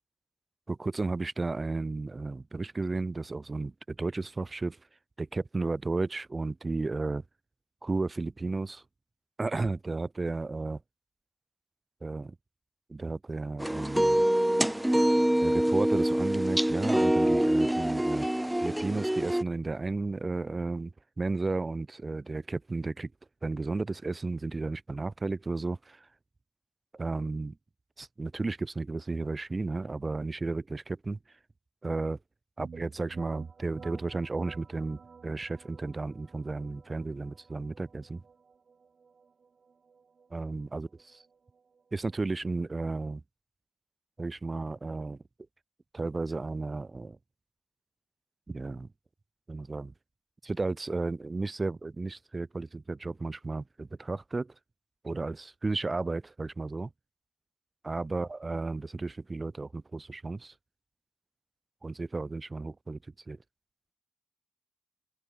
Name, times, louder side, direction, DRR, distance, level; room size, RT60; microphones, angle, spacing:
voice 1, 0.7-3.7 4.0-4.8 5.2-7.2 7.8-8.8 9.4-10.8 12.0-12.3 12.9-14.2 15.4-18.3 18.6-23.1 23.4-26.1 26.9-27.5 28.0-31.2 31.8-32.2 32.6-38.2 40.3-40.9 41.9-43.2 44.2-45.2 45.9-47.2 48.5-48.9 49.5-49.9 50.4-54.5 55.0-56.9 57.8-60.5 61.8-63.0 63.3-63.4, right 3 dB, 30° right, 1.5 m, -33 dB
sound 1, 13.6-19.4, right 1 dB, 5° right, 0.4 m, -25 dB
sound 2, 32.6-42.2, right 5 dB, 50° right, 4.0 m, -51 dB
open air
supercardioid pair, 50°, 0 cm